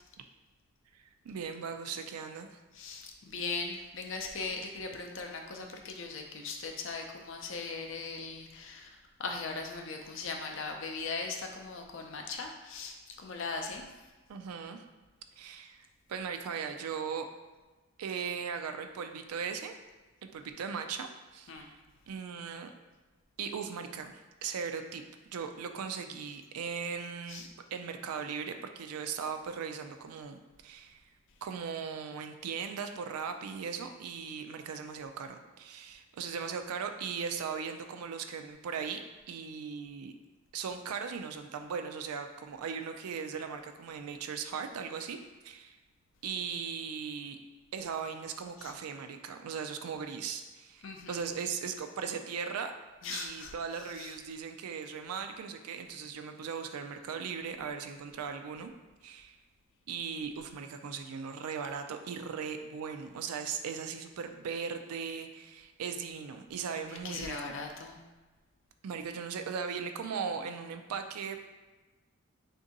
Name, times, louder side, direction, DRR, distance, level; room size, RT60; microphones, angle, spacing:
voice 1, 0.9-2.5 14.3-14.8 15.4-17.3 18.0-19.7 20.2-21.8 22.1-22.7 23.4-25.0 25.3-27.4 27.7-31.0 31.4-39.0 39.3-40.2 40.5-45.2 45.4-45.8 46.2-47.4 47.7-52.7 53.1-58.7 59.0-59.4 59.9-67.6 68.8-71.4, right 6 dB, 90° right, 7 dB, 0.4 m, -38 dB
voice 2, 2.7-13.8 21.5-21.7 27.3-27.5 48.6-48.7 50.8-51.2 53.0-53.5 54.0-54.1 67.0-68.0, left 4 dB, 60° left, 3 dB, 0.5 m, -39 dB
3.5 x 2.6 x 3.9 m, 1.2 s
head